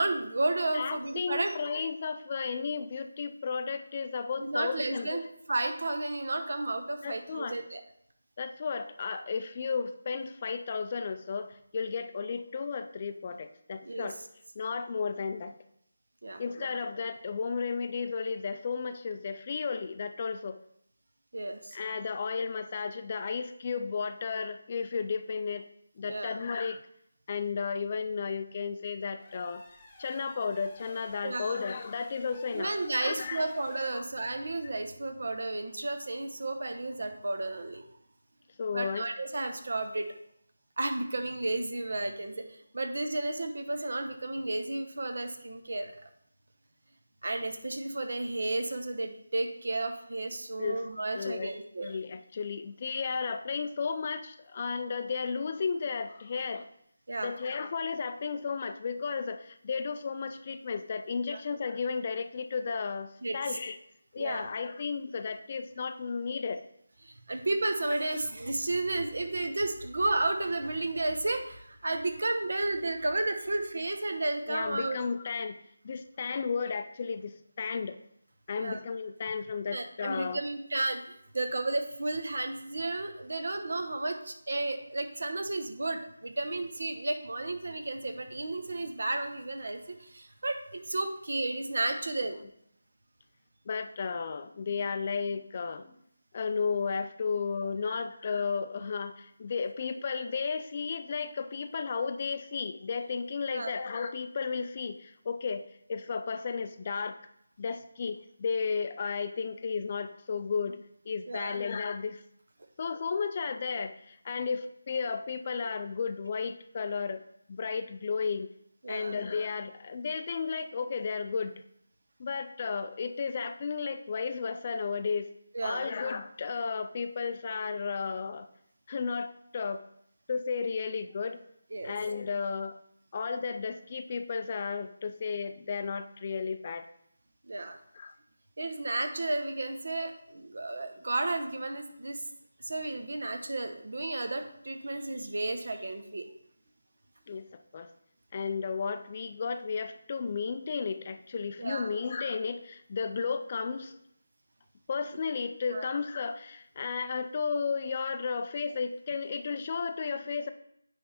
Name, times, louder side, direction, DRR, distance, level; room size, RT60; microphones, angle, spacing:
voice 1, 0.0-1.5 4.4-5.2 5.5-7.8 13.8-14.1 16.2-16.7 21.3-21.8 26.1-26.4 31.2-31.6 32.5-37.8 38.7-40.1 40.8-45.9 47.2-51.9 57.1-57.3 61.3-61.4 63.2-63.4 64.2-64.4 67.0-75.0 78.5-78.8 79.7-92.4 97.9-98.0 103.5-103.7 111.3-111.6 118.8-119.2 125.5-125.9 131.7-131.9 137.4-137.8 138.6-142.2 142.6-146.3 151.6-151.9 155.7-155.9, right 2 dB, 65° right, 6 dB, 0.9 m, -32 dB
voice 2, 0.7-5.1 7.0-7.6 8.4-14.2 14.6-15.5 16.4-20.6 21.7-25.6 26.0-26.8 27.3-29.6 30.0-33.5 33.9-34.0 38.6-39.1 50.6-50.8 51.2-51.5 51.8-56.7 57.2-63.8 64.1-66.6 74.5-75.6 75.8-78.0 78.5-80.4 93.7-96.0 96.3-105.6 105.9-107.2 107.6-112.2 112.8-118.5 118.9-121.6 122.2-125.3 125.6-128.5 128.9-129.8 130.3-131.4 131.8-132.8 133.1-136.9 138.0-138.1 147.3-147.9 148.3-154.0 154.9-160.5, left 5 dB, 35° left, 8 dB, 0.4 m, -33 dB
sound 1, 29.1-34.0, left 1 dB, 10° left, 1.1 m, -52 dB
9.2 x 3.3 x 4.1 m, 0.73 s
figure-of-eight pair, 165°, 0 cm